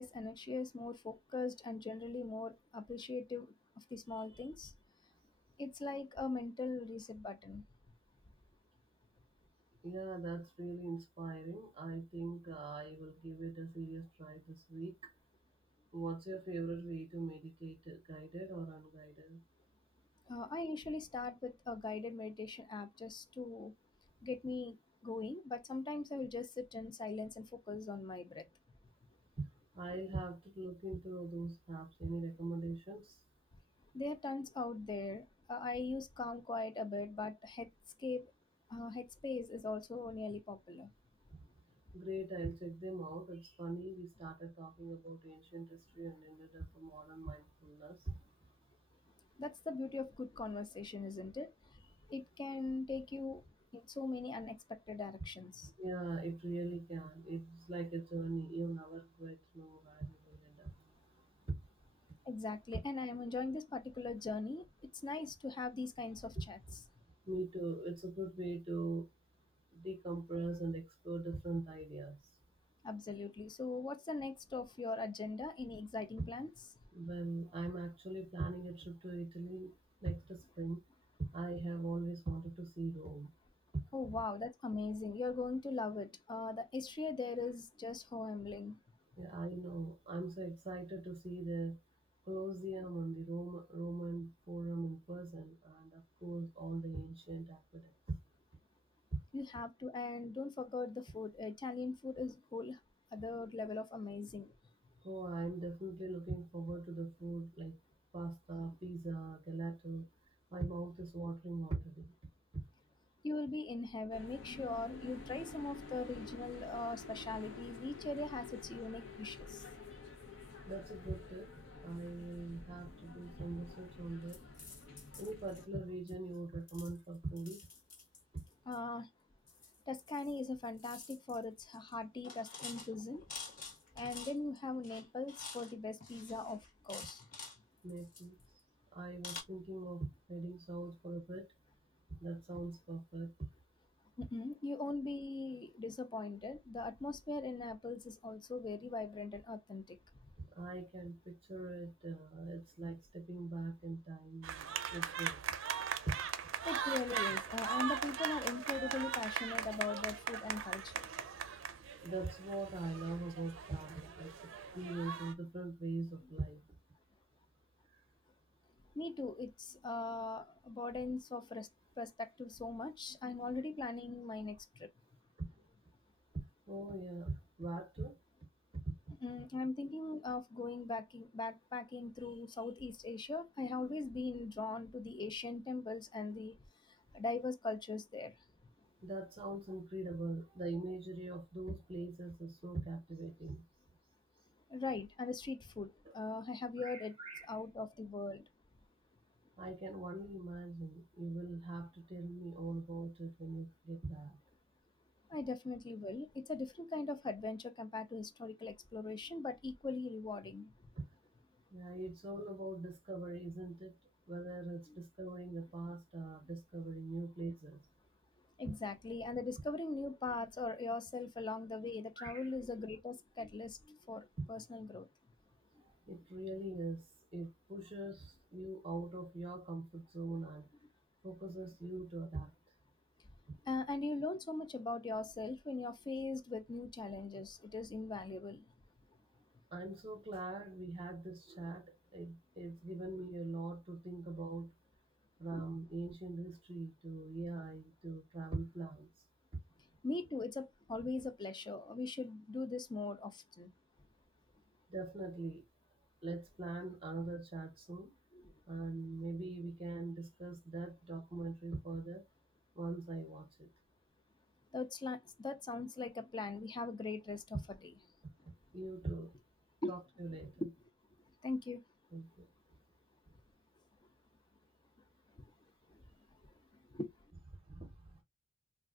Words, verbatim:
energy is more focused and generally more appreciative of the small things. It's like a mental reset button. Yeah, that's really inspiring. I think uh, I will give it a serious try this week. What's your favorite way to meditate, uh, guided or unguided? Uh, I usually start with a guided meditation app just to get me going, but sometimes I will just sit in silence and focus on my breath. I'll have to look into those apps. Any recommendations? There are tons out there. Uh, I use Calm quite a bit, but Headscape, uh, Headspace is also nearly popular. Great, I'll check them out. It's funny we started talking about ancient history and ended up on modern mindfulness. That's the beauty of good conversation, isn't it? It can take you in so many unexpected directions. Yeah, it really can. It's like a journey. You never quite know where you will end up. Exactly, and I am enjoying this particular journey. It's nice to have these kinds of chats. Me too. It's a good way to decompress and explore different ideas. Absolutely. So, what's the next of your agenda? Any exciting plans? Well, I'm actually planning a trip to Italy next spring. I have always wanted to see Rome. Oh, wow, that's amazing. You're going to love it. Uh, the history there is just humbling. Yeah, I know. I'm so excited to see the Colosseum and the Rome, Roman Forum in person, and of course, all the ancient aqueducts. You have to, and don't forget the food. Italian food is whole other level of amazing. Oh, I'm definitely looking forward to the food like pasta, pizza, gelato. My mouth is watering already. You will be in heaven. Make sure you try some of the regional uh, specialities. Each area has its unique dishes. That's a good tip. I have to do some research on that. Any particular region you would recommend for foodies? Uh, Tuscany is a fantastic for its hearty Tuscan cuisine, and then you have Naples for the best pizza, of course. Naples. I was thinking of heading south for a bit. That sounds perfect. Mm-mm. You won't be disappointed. The atmosphere in Naples is also very vibrant and authentic. I can picture it. Uh, it's like stepping back in time. It's good. It really is, uh, and the people are incredibly passionate about their food and culture. That's what I love about travel. It's experiencing different ways of life. Me too. It's uh, broadens of res- perspective so much. I'm already planning my next trip. Oh yeah, where to? Mm, I'm thinking of going back backpacking through Southeast Asia. I have always been drawn to the Asian temples and the diverse cultures there. That sounds incredible. The imagery of those places is so captivating. Right, and the street food. Uh, I have heard it's out of the world. I can only imagine. You will have to tell me all about it when you get back. I definitely will. It's a different kind of adventure compared to historical exploration, but equally rewarding. Yeah, it's all about discovery, isn't it? Whether it's discovering the past or discovering new places. Exactly, and the discovering new paths or yourself along the way, the travel is the greatest catalyst for personal growth. It really is. It pushes you out of your comfort zone and focuses you to adapt. Uh, and you learn so much about yourself when you're faced with new challenges. It is invaluable. I'm so glad we had this chat. It, it's given me a lot to think about from ancient history to A I to travel plans. Me too. It's a, always a pleasure. We should do this more often. Definitely. Let's plan another chat soon and maybe we can discuss that documentary further once I watch it. That's li- that sounds like a plan. We have a great rest of our day. You too. Talk to you later. Thank you. Thank you.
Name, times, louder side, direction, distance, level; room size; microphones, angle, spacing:
voice 1, 0.0-4.7 5.6-7.6 20.3-23.7 24.2-24.7 25.0-28.4 33.9-37.7 38.0-38.3 38.7-40.9 49.4-51.5 52.1-53.4 53.7-55.7 62.3-64.6 65.0-66.6 72.8-76.5 83.9-88.8 99.3-102.8 103.1-104.5 113.2-119.6 128.7-129.1 129.9-133.2 134.0-137.2 144.2-150.0 156.6-161.1 169.0-171.7 172.0-174.9 179.2-186.5 187.1-188.3 194.7-197.1 197.5-198.4 205.3-210.7 214.9-215.0 218.6-225.1 233.6-238.7 245.5-245.6 250.0-253.7 258.3-258.5 264.7-267.6 269.8-269.9 271.4-271.8 276.9-277.1, left 3 dB, 25° left, 0.4 m, -41 dB
voice 2, 9.8-15.1 15.9-19.4 29.4-29.5 29.7-33.2 41.9-48.2 55.6-60.7 61.4-61.6 67.3-69.1 69.7-72.2 76.2-76.3 76.9-79.7 80.0-80.8 81.2-83.3 83.7-84.2 89.2-91.8 92.3-97.8 98.1-98.2 99.1-99.2 105.0-107.8 108.1-110.1 110.5-112.1 112.5-112.7 120.7-121.5 121.8-124.4 125.2-127.6 128.3-128.4 137.8-138.4 138.9-141.5 142.2-143.5 150.5-155.4 162.0-164.3 164.7-166.6 175.4-175.5 176.3-178.2 178.7-178.9 189.0-193.6 196.8-197.5 199.6-204.4 211.0-211.1 211.7-214.0 214.3-217.8 222.2-222.5 224.4-224.5 226.1-227.0 227.3-230.7 231.2-232.5 239.7-244.7 245.4-249.1 254.9-255.6 256.2-258.1 258.7-262.2 262.8-263.7 268.7-269.3 269.9-270.5 272.1-272.4 277.7-278.2, right 2 dB, 30° right, 0.7 m, -43 dB
sound 1, 114.1-125.7, left 3 dB, 70° left, 0.7 m, -50 dB
sound 2, 124.3-125.6 126.1-126.4 126.7-128.8 129.5-130.4 130.6-131.4 131.7-131.9 132.2-134.6 134.8-135.7 136.0-137.6 137.9-138.6 139.2-139.4, left 4 dB, 45° left, 1.1 m, -50 dB
sound 3, 154.4-165.3, right 8 dB, 80° right, 0.4 m, -40 dB
3.5 x 2.4 x 2.3 m
head